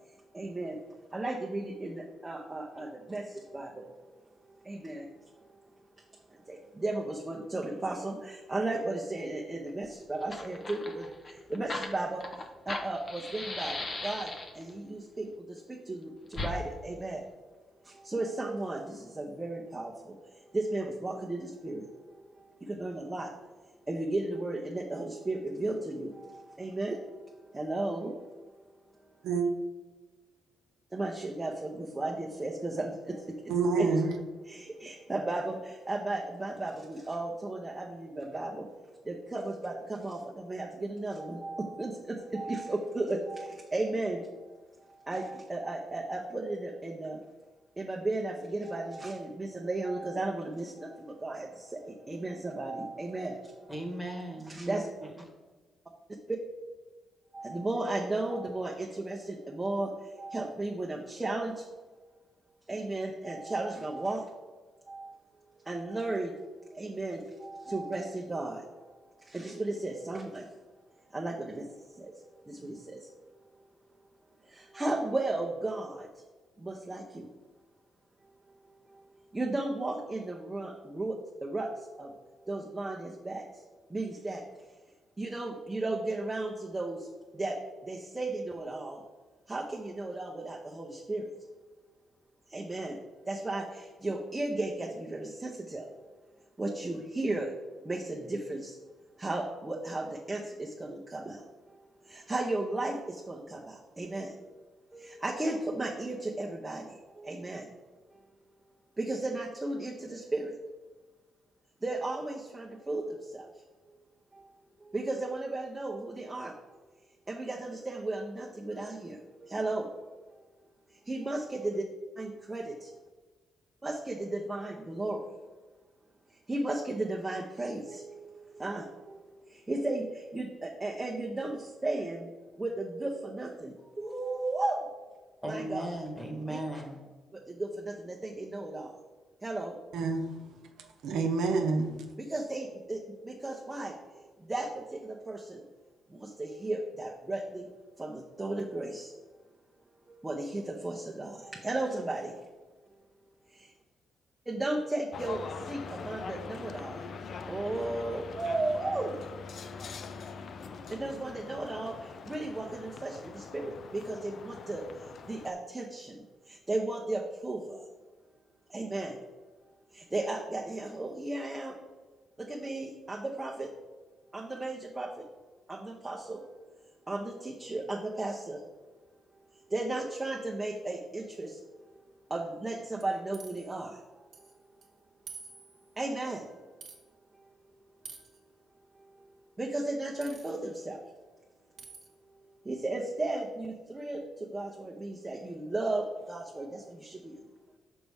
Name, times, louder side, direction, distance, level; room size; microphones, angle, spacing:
voice 1, 0.3-0.8 1.1-3.8 4.7-5.1 6.5-11.1 11.5-12.2 12.7-13.7 14.0-17.2 18.0-20.1 20.5-21.8 22.6-23.3 23.9-27.0 27.5-28.1 30.9-33.2 33.8-33.9 34.5-38.7 39.1-44.5 45.1-47.2 47.8-53.4 54.5-54.9 56.3-56.4 57.3-59.9 60.2-61.6 62.7-64.2 64.9-65.2 65.7-66.3 66.7-68.6 69.3-70.4 71.1-71.6 72.0-72.1 72.5-72.8 74.5-76.1 76.6-77.3 79.3-81.1 81.4-81.7 82.0-82.1 82.5-83.4 83.9-84.4 85.2-87.0 87.4-87.5 87.9-89.0 89.5-91.2 92.5-93.0 93.3-95.9 96.6-97.5 97.8-98.7 99.2-101.4 102.1-104.3 104.9-106.9 107.2-107.6 109.0-110.5 111.8-113.0 113.3-113.4 114.9-116.5 117.3-119.9 121.1-121.8 122.2-122.9 123.8-125.2 126.5-128.8 129.7-132.3 132.6-134.8 135.5-135.9 136.5-136.6 137.5-138.9 139.4-139.7 142.2-143.9 144.5-145.6 146.1-147.6 148.0-149.1 150.1-152.3 154.5-155.4 155.7-157.0 157.5-159.2 160.9-162.0 162.2-164.8 165.3-166.2 166.7-167.8 168.7-169.2 170.0-171.7 172.4-173.7 174.3-175.2 175.7-176.4 177.1-178.6 179.7-181.6 182.3-183.9 186.0-186.4 189.6-191.0 192.7-197.3, right 2 dB, 20° right, 0.7 m, -34 dB
Fire, 9.8-9.9 10.2-14.7 16.3-16.6, left 2 dB, 40° left, 0.8 m, -38 dB
voice 2, 33.5-34.1 139.9-140.3 141.0-141.9, right 4 dB, 80° right, 0.7 m, -27 dB
voice 3, 53.7-55.1 135.4-137.1, right 1 dB, 5° left, 1.4 m, -37 dB
sound 1, 155.1-165.5, left 5 dB, 60° left, 0.4 m, -43 dB
sound 2, 183.0-183.7 184.3-184.5 184.8-184.9 185.3-185.9 186.8-187.0 188.0-188.4 190.2-190.6 191.8-192.1, right 5 dB, 60° right, 1.1 m, -48 dB
5.9 x 5.3 x 3.5 m
cardioid pair, 80°, 0 cm